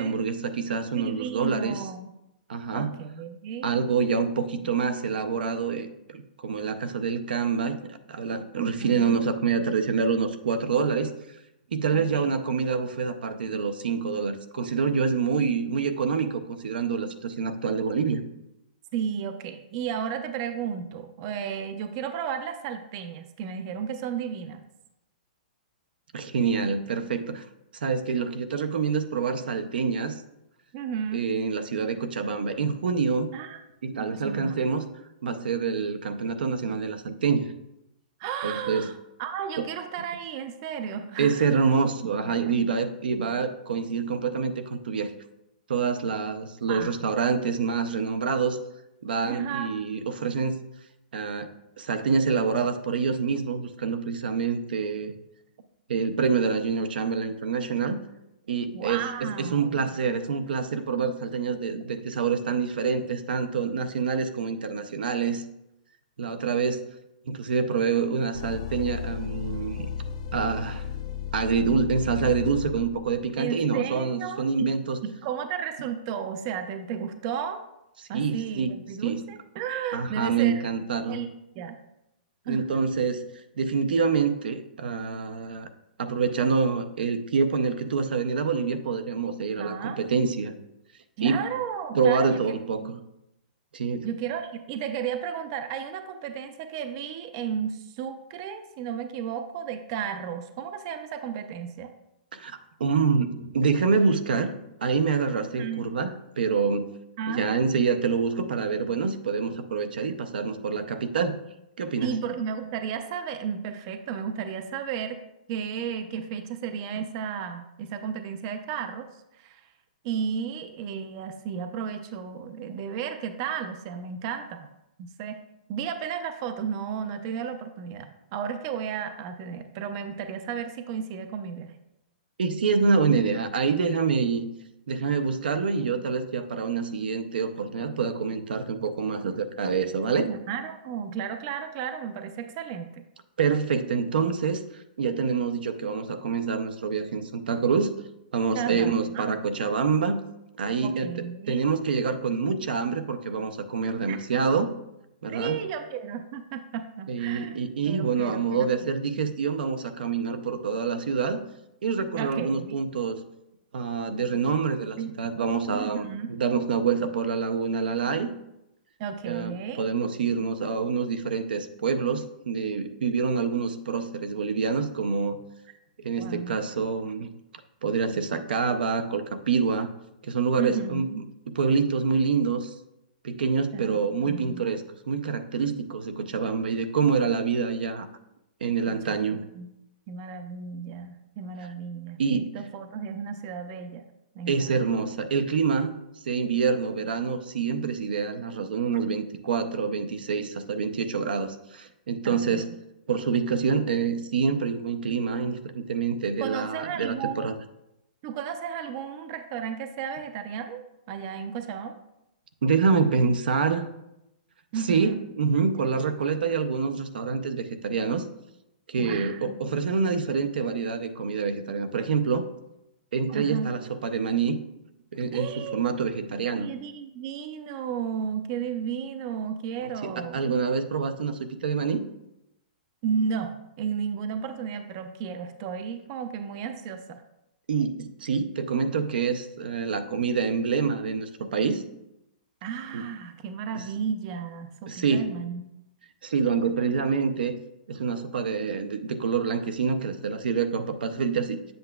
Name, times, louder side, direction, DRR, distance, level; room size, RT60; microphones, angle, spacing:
voice 1, 0.0-1.8 2.5-2.9 3.6-7.8 8.1-11.1 11.7-18.2 26.1-27.5 27.8-30.2 31.1-33.3 33.8-34.9 35.2-37.5 38.4-38.9 39.6-39.7 41.2-45.1 45.7-48.6 49.0-50.6 51.1-51.5 51.8-55.1 55.9-58.0 58.5-65.4 66.2-66.9 67.3-69.9 70.3-70.8 71.3-75.0 78.0-78.7 79.0-79.2 79.9-81.2 82.5-83.2 83.6-85.7 86.0-90.5 91.2-91.4 91.9-93.0 93.7-94.1 102.3-104.5 104.8-106.1 106.4-106.9 107.3-111.4 111.8-112.1 132.4-134.5 134.9-140.3 143.4-147.9 148.3-150.2 150.6-154.7 155.2-155.6 157.1-161.4 161.8-163.2 163.7-168.3 169.2-175.4 176.0-177.3 177.8-179.9 180.2-181.1 181.5-182.7 183.2-188.1 188.6-189.4 192.2-192.5 194.5-195.9 196.2-202.6 203.1-207.5 212.6-213.9 214.9-218.2 218.9-222.4 223.1-224.6 225.1-226.7 230.0-232.0 237.7-241.8 242.9-243.0 243.7-243.9 244.9-245.3 246.2-247.5 247.9-251.7, right 5 dB, 90° right, 8 dB, 0.6 m, -26 dB
voice 2, 0.9-2.1 2.7-3.7 8.6-9.2 11.9-12.3 18.9-24.6 30.7-31.2 33.3-33.6 33.9-34.7 38.2-38.9 39.2-41.6 46.7-47.0 49.3-49.8 58.7-59.9 73.4-74.7 75.0-77.6 78.1-80.7 81.1-81.3 81.6-81.8 82.5-82.8 89.6-90.0 91.2-92.4 92.8-92.9 94.0-101.9 105.6-105.9 107.2-107.4 109.9-110.1 112.0-115.2 115.5-119.1 119.4-119.7 120.0-124.7 125.0-125.4 125.7-131.7 140.3-143.0 148.6-149.3 150.8-151.6 154.1-154.2 155.3-157.6 157.8-158.9 162.1-162.8 165.0-166.3 169.0-169.9 176.2-176.6 180.6-181.2 183.7-184.6 188.9-189.2 189.5-189.7 190.1-194.0 194.4-194.8 202.2-202.7 206.4-207.5 208.2-212.0 214.7-215.2 219.0-219.7 223.3-223.7 225.3-225.9 226.5-230.5 233.0-237.2 242.6-245.6, right 7 dB, 30° right, 8 dB, 0.4 m, -33 dB
sound 1, 68.3-73.3, left 7 dB, 40° left, 0.5 m, -34 dB
7.8 x 6.5 x 2.3 m, 0.87 s
hypercardioid pair, 165°, 5 cm